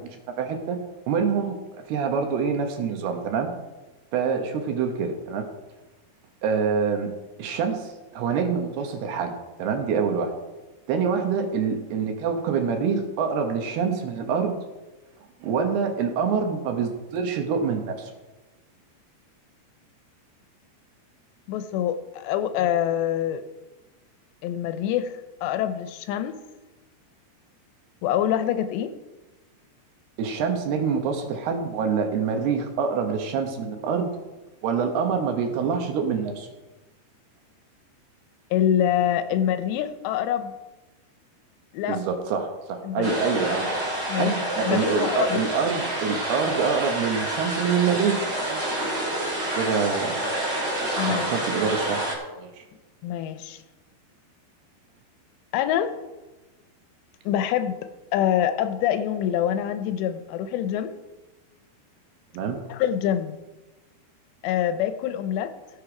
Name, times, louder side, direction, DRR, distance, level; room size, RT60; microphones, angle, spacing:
voice 1, 0.4-0.8 1.1-1.6 1.9-3.5 4.1-5.4 6.4-7.1 7.4-9.3 9.6-10.3 10.9-14.6 15.4-18.1 30.2-34.1 34.6-36.5 41.9-43.8 44.2-48.6 49.5-50.2 50.9-52.1 52.4-52.6 62.3-62.6, right 6 dB, 70° right, 5 dB, 2.8 m, -26 dB
voice 2, 21.5-23.4 24.4-26.4 28.0-28.9 38.5-40.5 41.7-42.0 42.8-43.6 44.1-44.3 44.6-45.4 51.0-51.3 53.0-53.6 55.5-55.9 57.3-57.8 58.1-60.9 62.5-63.4 64.4-65.5, left 10 dB, 80° left, 10 dB, 2.8 m, -25 dB
sound 1, 43.0-52.1, right 1 dB, 15° right, 2.7 m, -28 dB
16.5 x 7.0 x 4.9 m, 1.1 s
omnidirectional pair, 5.2 m